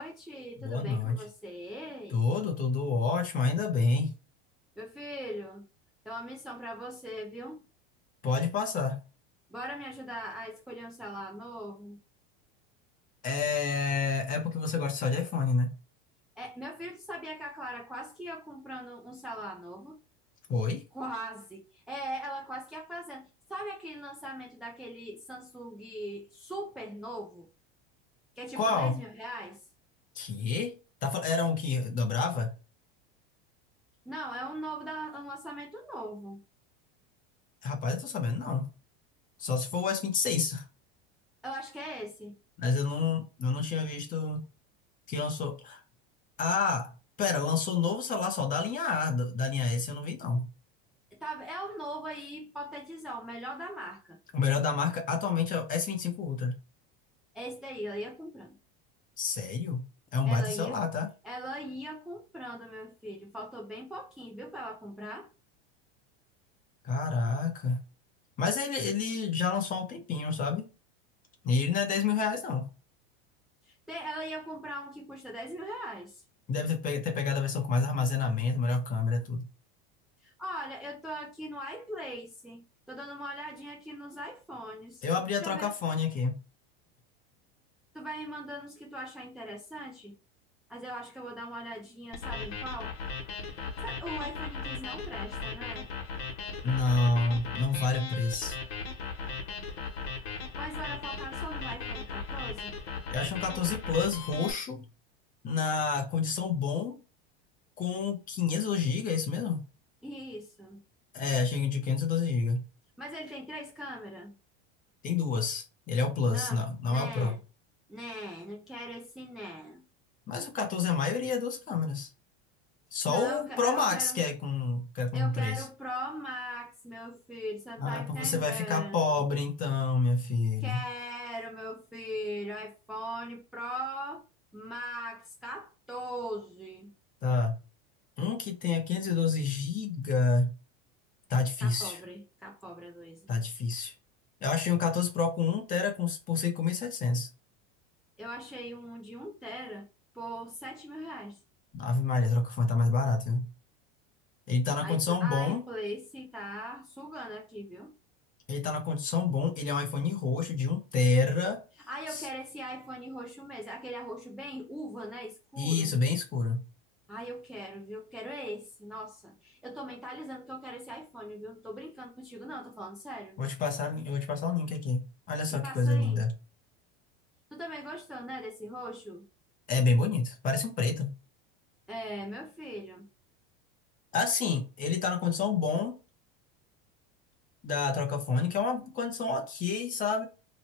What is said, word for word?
Noite, tudo Boa bem com noite. vocês? Tudo, tudo ótimo, ainda bem. Meu filho, tem uma missão para você, viu? Pode passar. Bora me ajudar a escolher um celular novo? É, é porque você gosta só de iPhone, né? É, meu filho, tu sabia que a Clara quase que ia comprando um celular novo? Foi? Quase. É, ela quase que ia fazendo. Sabe aquele lançamento daquele Samsung super novo? Que é tipo dez Qual? mil reais? Que? Tá, fal- era um que dobrava? Não, é um novo da, um lançamento novo. Rapaz, eu tô sabendo, não. Só se for o S vinte e seis. Eu acho que é esse. Mas eu não, eu não tinha visto que lançou. Ah, pera, lançou novo celular só da linha A, da da linha S eu não vi, não. Tá, é o novo aí, hipotetizar, o melhor da marca. O melhor da marca atualmente é o S vinte e cinco Ultra. É esse daí, ela ia comprando. Sério? É um baita Ela ia, celular, tá? ela ia comprando, meu filho. Faltou bem pouquinho, viu, para ela comprar? Caraca. Mas ele, ele já lançou há um tempinho, sabe? E ele não é dez mil reais, não. Te- Ela ia comprar um que custa dez mil reais. Deve ter, pe- ter pegado a versão com mais armazenamento, melhor câmera, tudo. Olha, eu tô aqui no iPlace. Tô dando uma olhadinha aqui nos iPhones. Eu abri a Deixa eu ver. troca-fone aqui. Tu vai me mandando os que tu achar interessante? Mas eu acho que eu vou dar uma olhadinha, sabe em qual? Sabe, o iPhone quinze não presta, né? Não, não vale o preço. Mas bora focar só no iPhone quatorze? Eu acho um quatorze Plus roxo, na condição bom, com quinhentos gigas, é isso mesmo? Isso. É, chega de quinhentos e doze gigas. Mas ele tem três câmeras? Tem duas. Ele é o Plus, Não, não, não é o né? Pro. Né, não quero esse não. Mas o quatorze é a maioria é duas câmeras. Não, Só eu, o que- Pro eu Max que quero, é com, que é com eu quero três. o Pro Max, meu filho, você não Ah, tá então você vai ficar entendendo. pobre então, minha filha. Quero, meu filho, iPhone Pro Max quatorze. Tá. Um que tenha quinhentos e doze gigas, tá Tá difícil. pobre, tá pobre, Luísa. Tá difícil. Eu achei um quatorze Pro com um tera com, por cinco mil e setecentos. Eu achei um de um tera por sete mil reais. Ave Maria, troca fone tá mais barato, viu? Ele tá na A iPl- condição a bom. iPlace tá sugando aqui, viu? Ele tá na condição bom. Ele é um iPhone roxo de um tera. Aí eu quero esse iPhone roxo mesmo, aquele roxo bem uva, né, Isso, escuro. bem escuro. Ai, eu quero, viu? Eu quero esse. Nossa, eu tô mentalizando que eu quero esse iPhone, viu? Não tô brincando contigo, não, tô falando sério. Vou te passar, eu vou te passar o link aqui. Olha Me só que passa coisa aí. linda. Tu também gostou, né, desse roxo? É bem bonito. Parece um preto. É, meu filho. Assim, ele tá na condição bom da troca-fone, que é uma condição ok, sabe?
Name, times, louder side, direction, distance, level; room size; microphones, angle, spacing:
voice 1, 0.0-2.2 4.8-5.6 6.1-7.6 9.5-12.0 16.4-20.0 20.9-27.5 28.4-29.6 34.1-36.4 41.4-42.4 51.1-54.2 57.3-58.5 60.2-60.8 61.2-65.3 73.6-76.2 80.2-85.0 85.4-85.7 87.9-90.1 90.7-92.9 93.6-95.9 100.6-102.7 110.0-110.8 113.0-114.3 116.3-117.4 117.9-119.8 123.0-124.2 125.1-129.2 130.6-134.2 134.5-136.9 141.6-143.2 148.2-149.9 150.1-151.4 154.8-157.9 161.9-165.9 167.1-173.4 175.5-176.2 177.5-179.2 181.9-183.1 188.8-188.9, equal, ahead, 0.4 m, -40 dB
voice 2, 0.6-1.2 2.1-4.1 8.2-9.0 13.2-15.7 20.5-20.8 28.5-28.9 30.1-30.8 31.0-32.5 37.6-38.7 39.4-40.6 42.6-44.4 45.1-45.8 46.4-46.9 47.2-50.5 54.3-56.5 59.2-59.8 60.1-61.1 66.8-67.8 68.4-70.7 71.4-72.7 76.5-79.5 85.0-86.4 96.6-98.6 103.1-104.9 105.4-107.0 107.8-109.6 111.1-112.6 115.0-117.3 120.3-122.1 122.9-125.6 127.8-130.8 137.2-137.6 138.2-140.5 141.3-142.0 143.3-143.9 144.4-147.3 151.7-153.5 154.5-155.6 158.5-161.6 162.1-162.3 165.6-166.6 173.4-176.3 179.7-181.1 184.1-186.0 187.6-190.3, left 4 dB, 25° left, 0.8 m, -29 dB
sound 1, 92.1-104.5, left 5 dB, 90° left, 1.1 m, -38 dB
3.1 x 2.1 x 4.2 m
supercardioid pair, 135°, 30 cm